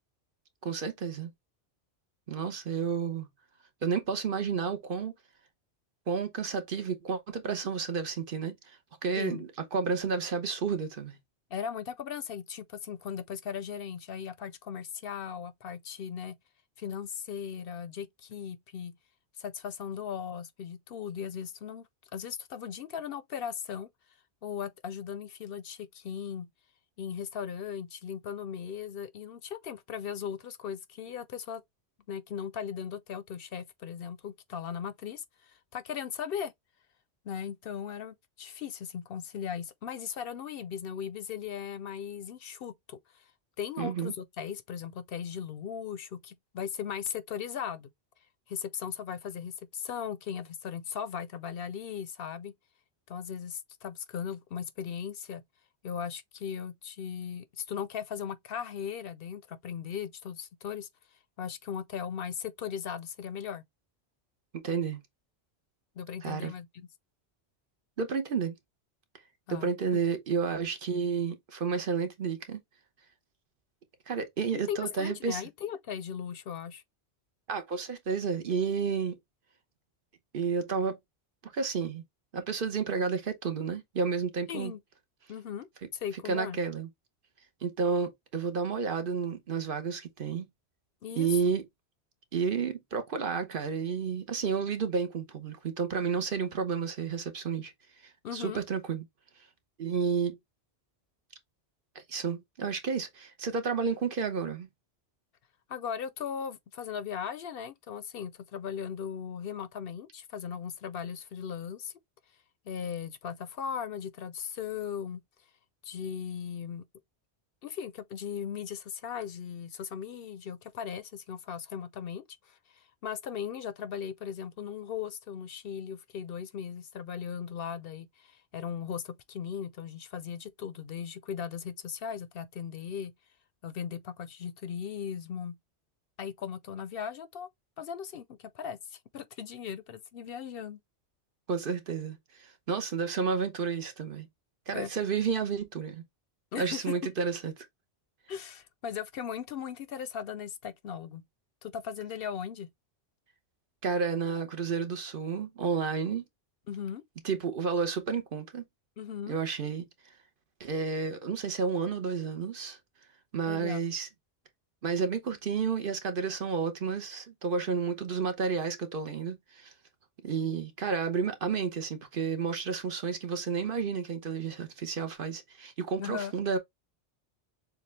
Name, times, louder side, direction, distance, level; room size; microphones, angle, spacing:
voice 1, 0.6-1.3 2.3-3.3 3.8-5.1 6.1-11.2 43.8-44.1 64.6-65.0 66.2-66.5 68.0-68.5 69.5-72.6 74.1-75.4 77.5-79.2 80.3-81.0 81.4-82.0 82.3-84.7 86.3-86.9 87.6-90.5 91.1-91.6 92.3-97.7 98.0-99.0 99.8-100.4 101.9-104.7 141.5-144.3 144.7-146.0 146.5-147.7 153.8-156.2 157.2-158.6 159.3-159.8 160.6-162.8 163.3-164.1 164.8-169.7 170.2-176.6, right 6 dB, 55° right, 1.0 m, -31 dB
voice 2, 11.5-16.4 16.8-18.9 19.4-23.9 24.4-26.5 27.0-31.6 32.1-36.5 37.2-43.2 43.6-47.9 48.5-52.5 53.1-55.4 55.8-60.9 61.4-63.6 66.0-66.9 69.5-69.7 74.5-76.8 84.5-84.8 85.3-85.7 85.9-86.6 91.0-91.4 98.2-98.6 105.7-111.9 112.7-115.2 115.8-116.8 117.6-133.1 133.6-135.6 136.2-137.5 137.8-140.8 144.7-144.9 146.5-147.0 148.3-151.2 151.6-152.7 156.7-157.0 159.0-159.4 163.5-163.8 176.0-176.3, left 8 dB, 65° left, 0.7 m, -38 dB
6.9 x 2.3 x 3.1 m
omnidirectional pair, 1.1 m